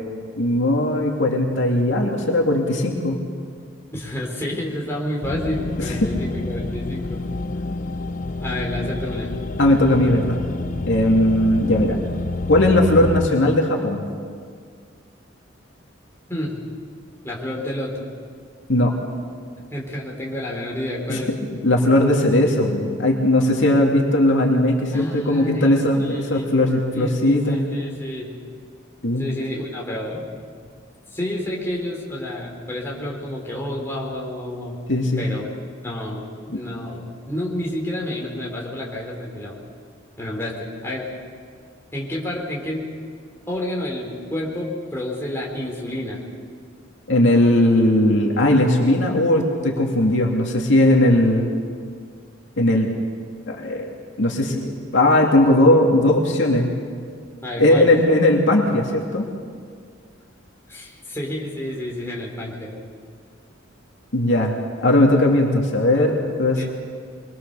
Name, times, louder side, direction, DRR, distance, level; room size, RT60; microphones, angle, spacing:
voice 1, 0.4-3.2 9.6-10.4 10.9-12.0 12.5-14.0 18.7-18.9 21.1-21.2 21.6-27.6 29.0-29.3 34.9-35.2 47.1-51.5 52.6-52.9 53.5-56.7 57.6-59.3 64.1-66.7, left 1 dB, 65° left, 0 dB, 2.4 m, -18 dB
voice 2, 3.9-7.3 8.4-9.3 16.3-16.6 17.2-18.1 19.7-21.3 24.9-26.4 26.9-28.3 29.2-30.3 31.1-34.8 35.2-35.5 35.8-39.6 40.2-41.1 41.9-42.9 43.5-46.2 57.4-57.9 60.7-62.7 66.6-66.7, left 1 dB, 15° left, -3 dB, 4.2 m, -29 dB
sound 1, 5.2-13.3, left 2 dB, 40° left, 0.6 m, -28 dB
24.5 x 21.5 x 6.9 m, 2.1 s
head